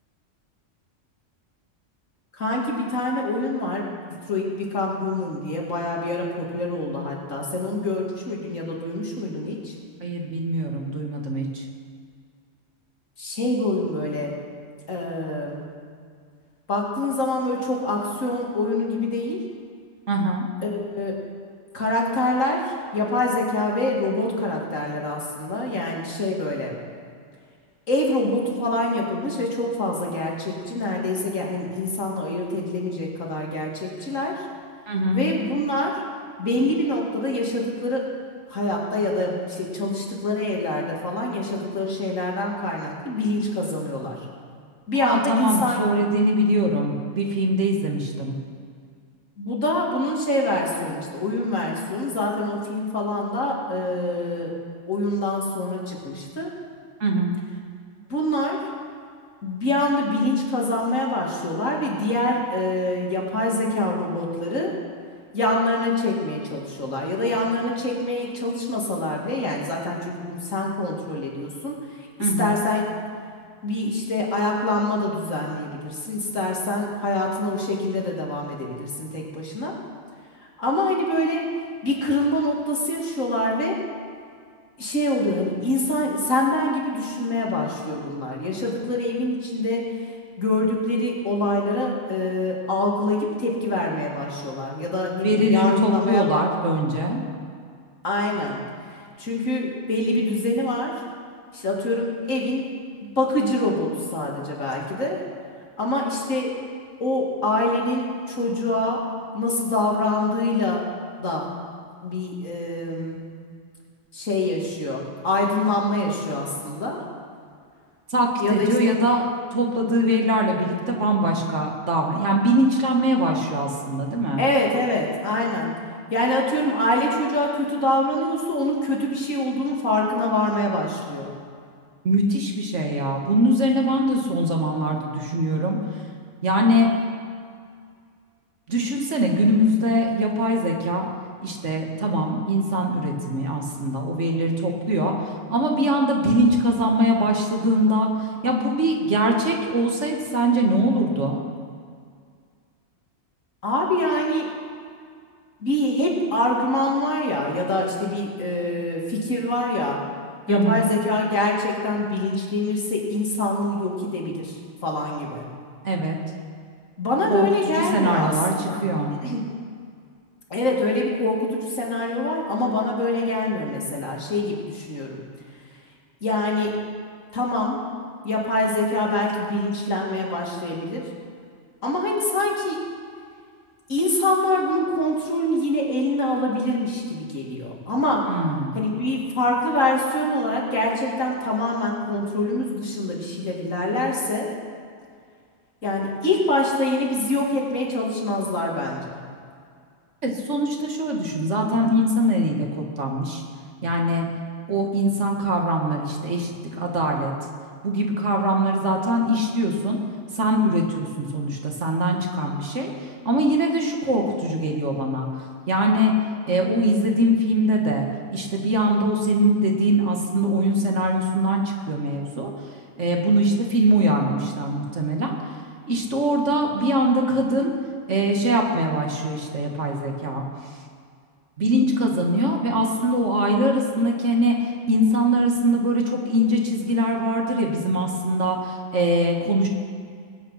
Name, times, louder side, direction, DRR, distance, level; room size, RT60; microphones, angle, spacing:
voice 1, 2.3-3.8 4.3-9.7 13.2-14.3 14.9-15.7 16.7-19.4 20.6-21.1 21.7-26.7 27.9-34.4 35.1-35.9 36.4-38.1 38.5-44.2 44.9-45.8 49.4-54.6 54.9-56.5 58.1-58.6 59.4-64.8 65.3-71.8 72.2-72.8 73.6-79.7 80.6-81.5 81.8-83.8 84.8-89.9 90.4-96.4 98.0-98.6 99.2-100.9 101.5-102.7 103.0-105.2 105.8-106.6 107.0-109.0 109.3-110.9 111.2-111.5 112.0-113.2 114.1-117.0 118.4-118.7 124.4-125.7 126.1-131.3 153.6-154.5 155.6-160.0 160.5-164.5 164.8-165.4 167.0-168.9 169.2-169.4 170.5-175.2 176.2-176.9 177.3-177.8 178.2-181.1 181.8-182.9 183.9-188.3 188.7-194.5 195.8-199.2, left 2 dB, 85° left, -2 dB, 2.7 m, -25 dB
voice 2, 10.0-11.6 20.1-20.4 34.9-35.2 45.0-48.3 57.0-57.4 72.2-72.5 95.2-97.2 118.1-124.4 132.0-135.8 136.4-136.9 138.7-141.1 141.4-145.1 145.5-151.4 160.5-160.9 165.8-166.2 167.3-167.5 167.9-169.1 188.2-188.7 200.2-203.4 203.8-204.3 204.7-207.3 207.8-210.0 210.4-212.9 213.3-215.3 215.7-216.1 216.5-222.5 223.0-225.4 225.9-227.7 228.1-230.4 231.6-234.6 234.9-239.7, right 1 dB, 65° right, 1 dB, 2.0 m, -22 dB
20.5 x 8.6 x 5.7 m, 2.2 s
omnidirectional pair, 1.3 m